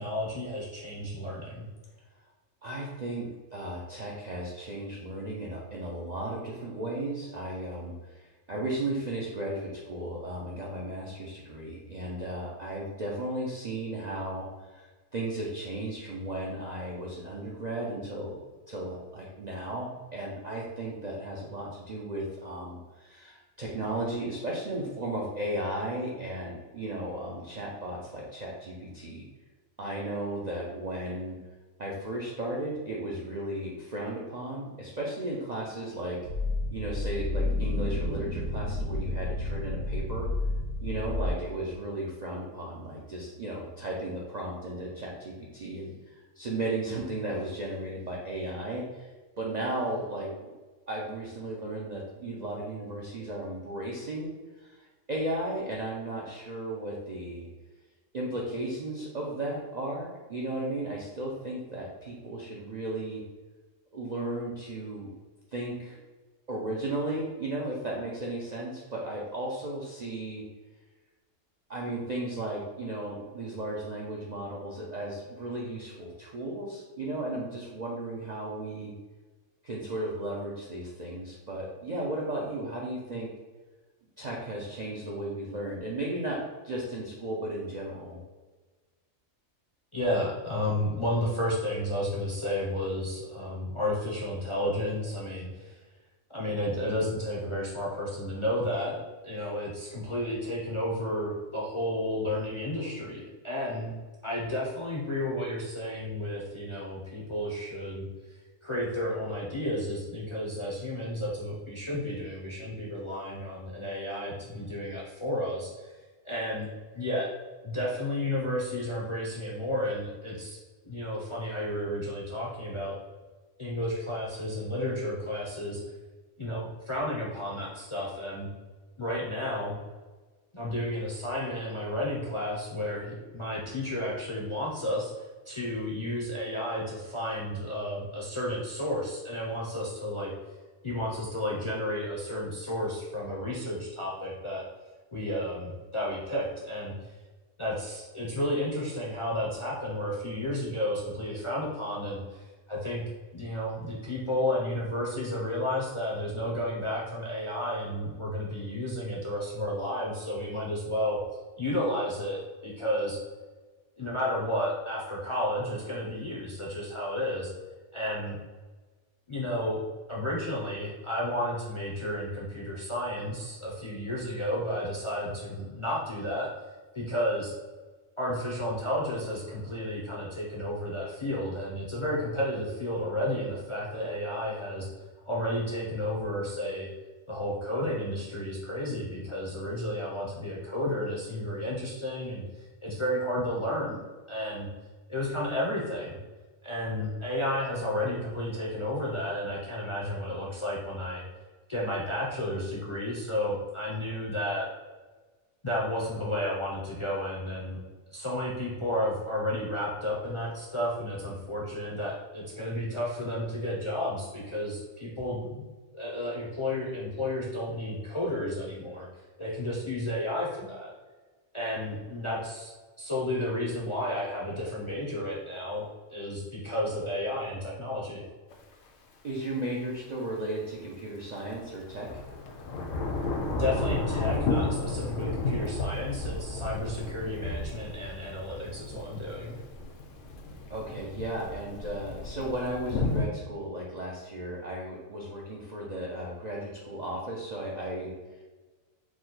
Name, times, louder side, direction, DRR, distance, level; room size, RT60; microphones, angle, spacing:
voice 1, 0.0-1.7 89.9-95.8 96.3-103.9 104.2-108.1 108.6-115.9 116.2-116.7 116.9-117.3 117.6-123.0 123.6-125.8 126.4-128.5 129.0-129.8 130.5-135.1 135.5-140.3 140.8-144.7 145.1-146.9 147.6-152.4 152.7-153.0 153.3-161.2 161.6-163.2 164.0-167.5 167.9-168.4 169.3-169.8 170.1-176.5 176.9-177.5 178.2-184.9 185.3-186.9 187.3-192.4 192.8-194.0 194.3-194.7 195.1-196.2 196.6-201.2 201.7-204.7 205.6-207.8 208.1-215.7 215.9-219.1 219.4-220.9 221.5-222.7 223.0-228.2 233.5-239.6, left 1 dB, 35° left, -5 dB, 0.5 m, -32 dB
voice 2, 2.6-14.9 15.1-18.4 18.7-29.2 29.8-31.4 31.8-36.2 36.7-40.3 40.8-49.1 49.4-50.5 50.9-54.8 55.1-57.5 58.1-63.2 63.9-65.1 65.5-66.0 66.5-70.4 71.7-78.9 79.6-83.3 84.2-88.2 229.2-232.2 240.7-248.1, right 1 dB, 50° right, -4 dB, 0.5 m, -35 dB
sound 1, 36.2-41.3, left 2 dB, 80° right, 1.0 m, -30 dB
Thunder / Rain, 228.5-228.6 231.5-243.3, left 3 dB, 70° left, 0.9 m, -32 dB
4.7 x 2.2 x 3.9 m, 1.3 s
omnidirectional pair, 1.4 m